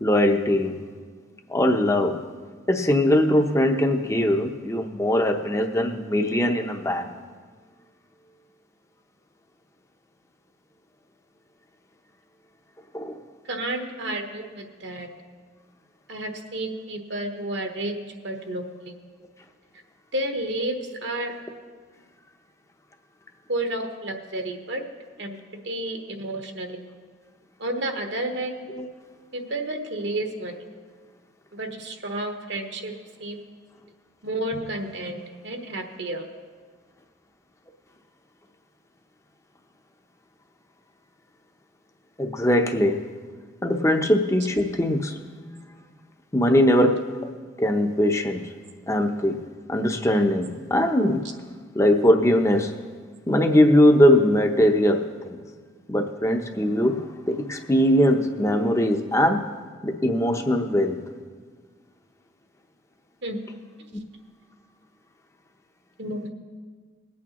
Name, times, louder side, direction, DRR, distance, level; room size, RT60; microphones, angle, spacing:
voice 1, 0.0-0.8 1.5-2.2 2.7-7.1 12.9-13.2 14.1-14.2 28.8-28.9 42.2-43.0 43.6-45.2 46.3-47.1 47.6-48.5 48.9-49.4 49.7-51.3 51.8-52.8 53.3-55.4 55.9-59.5 59.8-61.0, left 1 dB, 15° left, 5 dB, 0.7 m, -21 dB
voice 2, 13.5-15.1 16.1-18.0 18.2-19.0 20.1-21.3 23.5-24.8 25.2-25.4 25.6-26.8 27.6-28.5 29.3-30.5 31.5-32.9 33.2-33.4 34.2-36.2 63.2-63.4 66.0-66.3, right 1 dB, 65° right, 4 dB, 1.1 m, -31 dB
21.5 x 8.5 x 3.0 m, 1.5 s
head